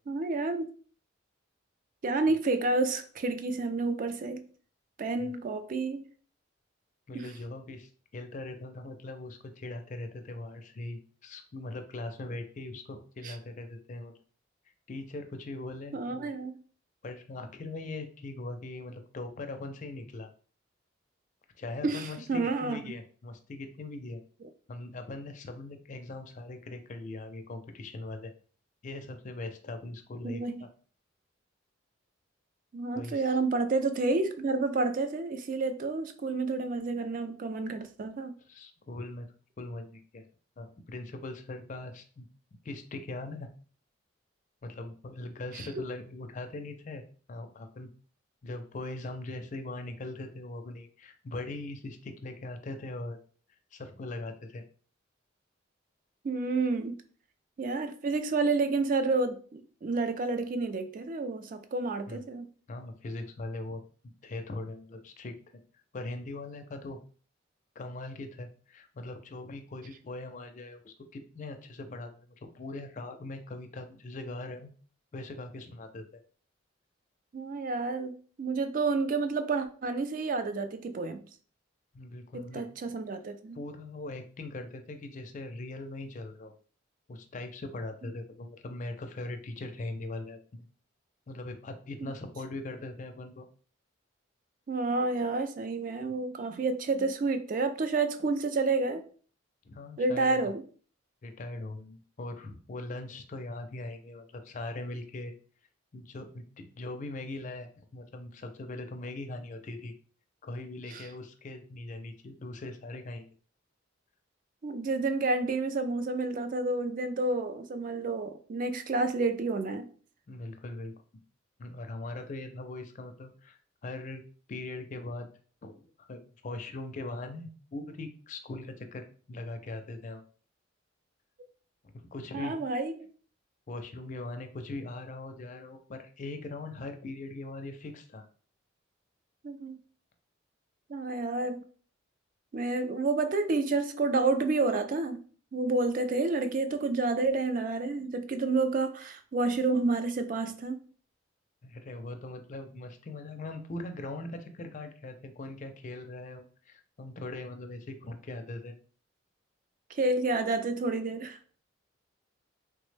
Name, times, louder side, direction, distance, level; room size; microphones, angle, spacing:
voice 1, 0.1-0.6 2.0-4.4 5.0-6.1 7.1-7.3 13.2-13.4 15.9-16.6 21.8-22.8 30.2-30.6 32.7-38.3 45.5-45.7 56.2-57.0 57.6-62.5 77.3-81.3 82.3-83.6 94.7-99.0 100.0-100.6 110.9-111.0 114.6-119.9 132.3-133.1 139.4-139.8 140.9-141.7 142.5-145.2 145.5-150.8 159.9-161.4, right 3 dB, 45° right, 0.3 m, -30 dB
voice 2, 7.1-14.1 14.9-16.3 17.0-20.3 21.6-24.2 24.7-28.3 28.8-30.7 32.9-33.4 38.5-39.3 39.6-40.2 40.6-42.3 42.6-43.5 44.6-47.0 47.3-47.9 48.4-53.2 53.7-54.6 62.1-62.2 62.7-63.8 64.2-65.4 65.9-67.0 67.8-74.7 75.1-76.0 81.9-82.9 83.5-86.5 87.1-90.7 91.3-93.5 99.6-100.4 101.2-105.3 105.9-109.9 110.4-113.3 120.3-120.9 121.6-124.2 124.5-125.3 125.6-130.2 131.8-132.6 133.7-138.3 151.6-158.7, left 2 dB, 40° left, 0.4 m, -41 dB
3.3 x 2.1 x 3.2 m
head